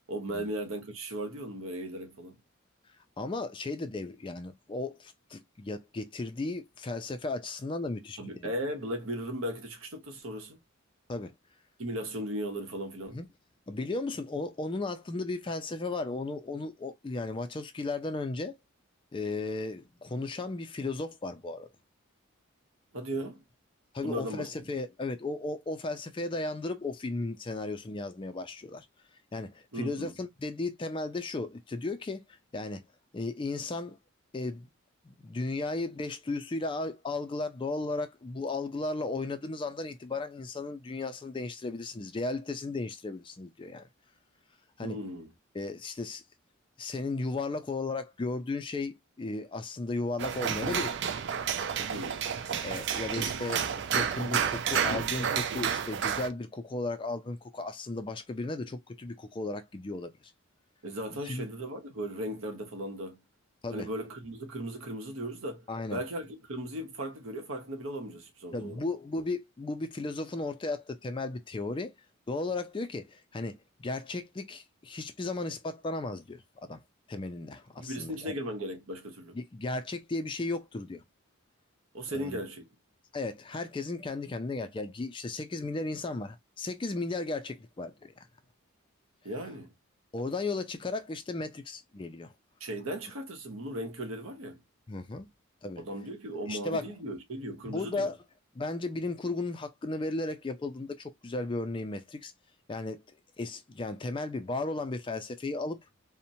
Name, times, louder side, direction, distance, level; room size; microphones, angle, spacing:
voice 1, 0.1-2.4 8.2-10.6 11.8-13.2 22.9-23.4 24.0-24.5 29.7-30.1 44.8-45.3 51.8-52.3 60.8-63.2 63.7-68.8 77.8-79.4 81.9-82.7 89.2-89.7 92.6-94.6 95.8-98.1, right 1 dB, 75° right, 0.9 m, -37 dB
voice 2, 3.2-8.5 11.1-11.3 13.1-13.3 13.7-18.6 19.1-21.7 23.9-28.9 29.3-32.2 32.5-32.9 33.1-34.0 34.3-34.7 35.0-43.9 44.8-45.0 45.5-46.2 46.8-51.0 52.6-60.1 61.2-61.5 63.6-63.9 65.7-66.0 68.5-71.9 72.3-76.8 77.1-78.3 79.3-81.0 82.1-82.4 83.1-88.3 90.1-92.3 94.9-95.3 95.6-95.8 96.5-96.9 97.7-98.2 98.6-102.3 102.7-103.0 103.4-105.8, left 2 dB, 25° left, 0.3 m, -35 dB
sound 1, 50.2-56.3, right 7 dB, 55° right, 0.4 m, -30 dB
2.9 x 2.1 x 2.6 m
head